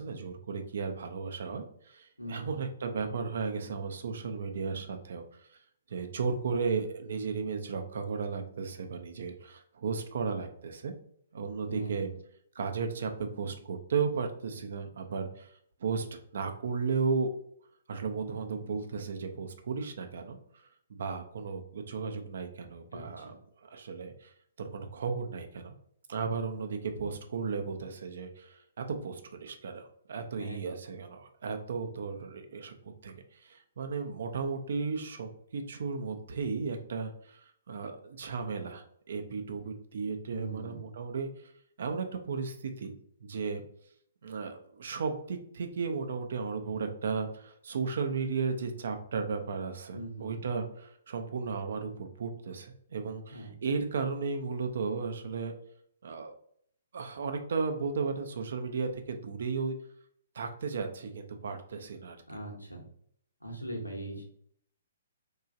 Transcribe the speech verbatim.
না জোর করে কি আর ভালোবাসা হয়? হুম, এমন একটা ব্যাপার হয়ে গেছে আমার সোশ্যাল মিডিয়ার সাথেও যে জোর করে নিজের ইমেজ রক্ষা করা লাগতেছে বা নিজের পোস্ট করা লাগতেছে। হুম, অন্যদিকে কাজের চাপে পোস্ট করতেও পারতেছি না। আবার পোস্ট না করলেও আসলে বন্ধু-বান্ধব বলতেছে যে, "পোস্ট করিস না কেন? বা কোনো যোগাযোগ নাই কেন? বা আচ্ছা। আসলে তোর কোনো খবর নাই কেন?" আবার অন্যদিকে পোস্ট করলে বলতেছে যে, "এত পোস্ট করিস কেন? এত ই হ্যাঁ, আছে কেন? এত তোর এসব কোত্থেকে?" মানে মোটামুটি সবকিছুর মধ্যেই একটা আ ঝামেলা। এপিঠ-ওপিঠ দিয়ে টে মানে হুম, মোটামুটি এমন একটা পরিস্থিতি যে আ সব দিক থেকে মোটামুটি আমার উপর একটা সোশ্যাল মিডিয়ার যে চাপটার ব্যাপার আছে, হুম, হুম, ওইটা সম্পূর্ণ আমার উপর পড়তেছে এবং আচ্ছা। এর কারণেই মূলত আসলে আ আহ অনেকটা বলতে পারেন সোশ্যাল মিডিয়া থেকে দূরেই ওই থাকতে চাচ্ছি কিন্তু পারতেছি না আরকি। আচ্ছা। আসলেই ভাই এই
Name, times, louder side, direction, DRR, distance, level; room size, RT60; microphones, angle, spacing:
voice 1, 0.0-5.2 5.9-10.9 11.3-12.1 12.6-15.5 15.8-17.3 17.9-20.4 20.9-23.3 23.6-24.3 24.6-25.7 26.1-32.7 33.0-33.1 33.4-37.4 37.7-41.3 41.8-42.9 43.2-43.6 44.2-55.5 56.0-56.3 56.9-59.7 60.3-62.2, right 5 dB, 55° right, 6 dB, 0.4 m, -34 dB
voice 2, 2.2-2.5 11.7-12.2 22.9-23.3 27.0-27.1 30.4-30.6 40.3-40.8 49.9-50.5 53.3-53.6 62.3-62.8 63.4-64.2, right 1 dB, 90° left, 0 dB, 0.7 m, -40 dB
2.9 x 2.3 x 2.5 m, 0.65 s
figure-of-eight pair, 125°, 0 cm